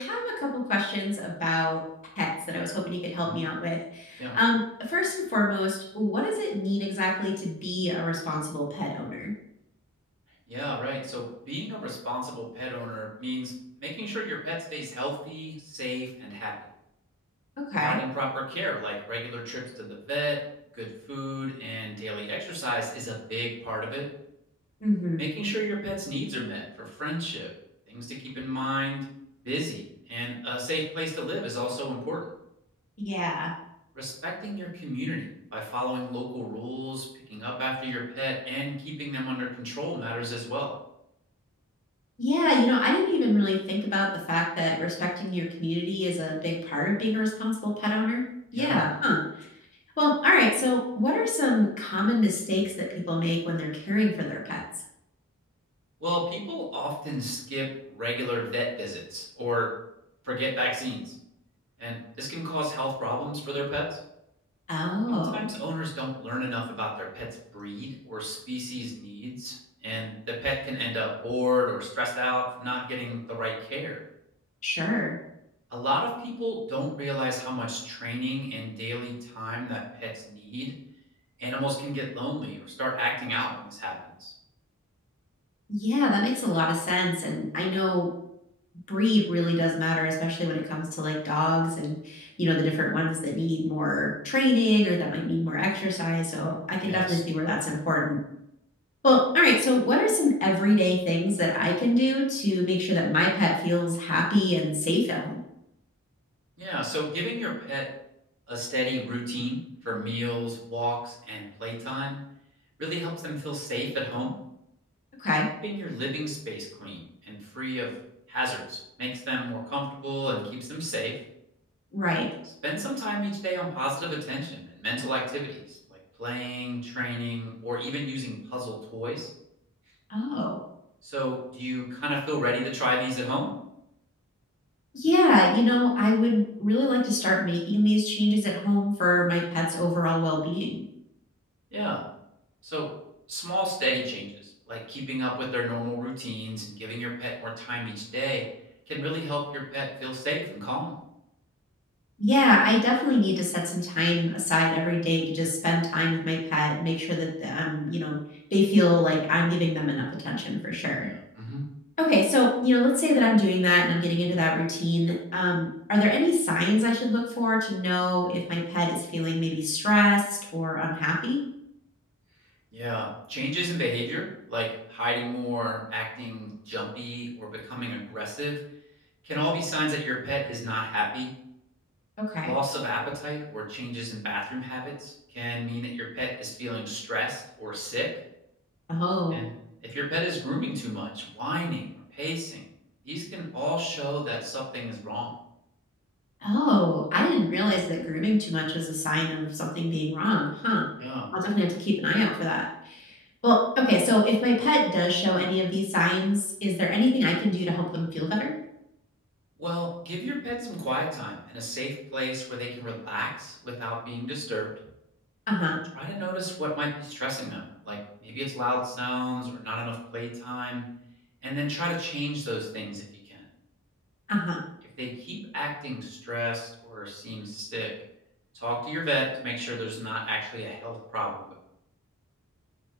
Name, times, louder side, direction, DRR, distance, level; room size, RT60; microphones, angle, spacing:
voice 1, 0.0-1.8 2.2-9.3 17.7-18.0 24.8-25.2 33.0-33.5 42.2-48.2 48.5-49.5 50.0-54.6 64.7-65.5 74.6-75.2 85.7-88.1 88.9-98.2 99.0-105.4 115.2-115.5 121.9-122.3 130.1-130.6 134.9-140.8 152.2-158.2 158.5-161.1 162.0-171.4 182.2-182.5 188.9-189.4 196.4-200.8 201.3-203.2 203.4-208.6 215.5-215.8 224.3-224.6, left 1 dB, 35° left, -1 dB, 0.9 m, -25 dB
voice 2, 10.5-13.5 13.8-16.5 17.8-20.4 20.7-24.0 25.2-27.5 27.9-29.0 29.4-32.2 33.9-35.3 35.5-40.7 48.5-48.9 56.0-59.7 60.2-61.1 61.8-64.0 65.1-67.3 67.5-69.6 69.8-74.0 75.7-80.7 81.4-84.3 96.8-97.2 106.6-107.8 108.5-109.6 109.8-112.2 112.8-114.3 115.6-117.9 118.3-121.2 122.6-129.3 131.0-133.5 141.7-142.0 142.6-142.9 143.3-148.4 148.9-150.9 161.4-161.6 172.7-178.6 179.2-181.3 182.4-188.1 189.3-189.5 189.9-192.6 193.0-195.3 201.0-201.3 209.6-214.7 215.9-220.8 221.4-223.4 225.0-227.9 228.5-231.5, equal, 65° right, -5 dB, 1.6 m, -32 dB
4.4 x 2.9 x 3.1 m, 0.76 s
head